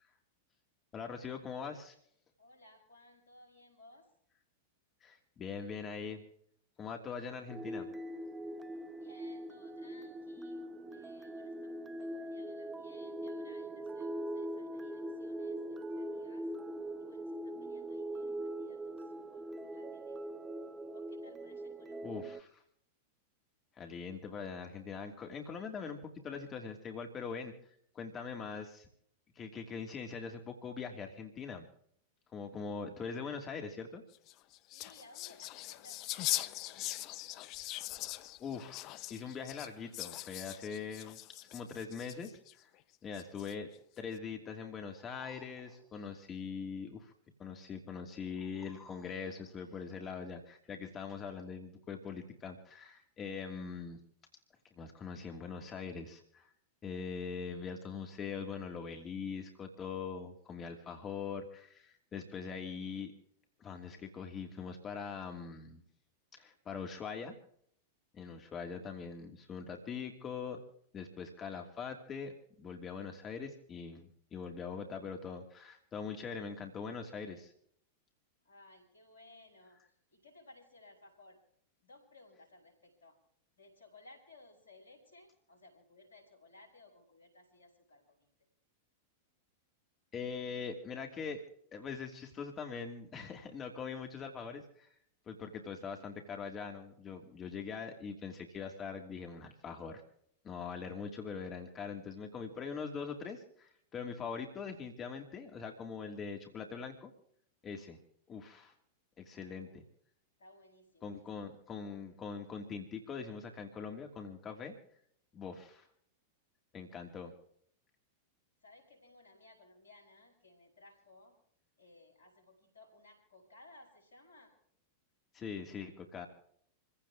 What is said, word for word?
Hola Rocío, ¿cómo vas? Hola Juan, ¿todo bien vos? Bien, bien ahí. ¿Cómo va todo allá en Argentina? Bien, todo tranqui. Eh, bueno, estamos por el Día de la Piel, que ahora en la ciudad de Buenos Aires hay elecciones legislativas y bueno, se están peleando ahí todos los candidatos por, por la tele. ¿Vos qué tal por allá en Colombia? Uf, caliente por allá en Argentina. En, Co- en Colombia también un poquito la situación está igual, pero ven, cuéntame más. ¿Qué, qué, qué incidencia? Yo hace poco viajé a Argentina. Como, como, tú eres de Buenos Aires, ¿cierto? Sí, ahora estoy en Buenos Aires. Uf, hice un viaje larguito. Fue hace como tres meses. Mira, estuve tres días en Buenos Aires, conocí, uf, que conocí, conocí el Congreso, estuve por ese lado ya, ya que estábamos hablando de un poco de política. Em, ¿Qué más conocí en Buenos Aires? Eh, vi altos museos, bueno, el obelisco, todo, comí alfajor. Después de ahí, ¿para dónde es que cogí? Fuimos para, mm, para Ushuaia. En Ushuaia también estuve un ratico, después Calafate, volví a Buenos Aires y, y volví a Bogotá, pero todo, todo muy chévere, me encantó Buenos Aires. Ay, qué bueno. ¿Y qué te pareció el alfajor? Dos preguntas al respecto. ¿De chocolate o dulce de leche? O sea, ¿con cubierta de chocolate o con cubierta así de azúcar comiste? Eh, mira que, eh, pues es chistoso también, no comí muchos alfajores, pues porque todo está bastante caro allá, ¿no? Yo, yo llegué a- y pensé que iba a estar, dije, un alfajor, no va a valer mucho, pero eran caros, entonces me comí por ahí unos dos o tres, pero mi favorito definitivamente, o sea, como el de chocolate blanco, ese, uff, excelente. Está buenísimo, Con, sí. con, con, con, con tintico, decimos acá en Colombia, con un café, bof, me encantó. Sabés que tengo una amiga colombiana que me trajo eh, hace poquito una cocada, ¿se llama? Sí, sí, coca.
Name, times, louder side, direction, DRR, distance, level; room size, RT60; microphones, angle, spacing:
voice 1, 0.9-2.0 5.0-6.2 6.8-7.9 22.0-22.6 23.7-28.9 29.3-31.7 32.3-34.0 38.4-41.2 41.5-42.7 43.0-43.7 44.0-47.1 47.4-54.0 54.8-56.5 56.8-63.1 63.6-65.8 66.3-67.4 68.1-70.6 70.9-77.5 90.1-91.4 91.7-95.0 95.3-100.0 100.4-107.1 107.6-108.0 108.3-108.7 109.2-109.8 111.0-114.8 115.3-115.9 116.7-117.3 125.3-126.3, left 5 dB, 30° left, 4 dB, 1.8 m, -42 dB
voice 2, 2.4-4.1 9.0-10.6 10.9-16.5 17.0-20.2 20.9-22.2 34.7-36.8 78.4-81.4 81.8-83.2 83.6-88.3 109.5-109.8 110.4-111.3 118.6-121.4 121.8-124.5, left 2 dB, 80° left, 2 dB, 6.1 m, -60 dB
sound 1, 7.5-22.4, right 1 dB, 15° right, 0.8 m, -42 dB
sound 2, 34.1-42.5 43.1-43.7, left 17 dB, 45° left, 0.6 m, -41 dB
sound 3, 44.9-46.3 48.4-50.0 50.6-50.7, left 2 dB, 10° left, 5.1 m, -60 dB
28.0 x 16.0 x 2.4 m, 0.66 s
hypercardioid pair, 100°, 0 cm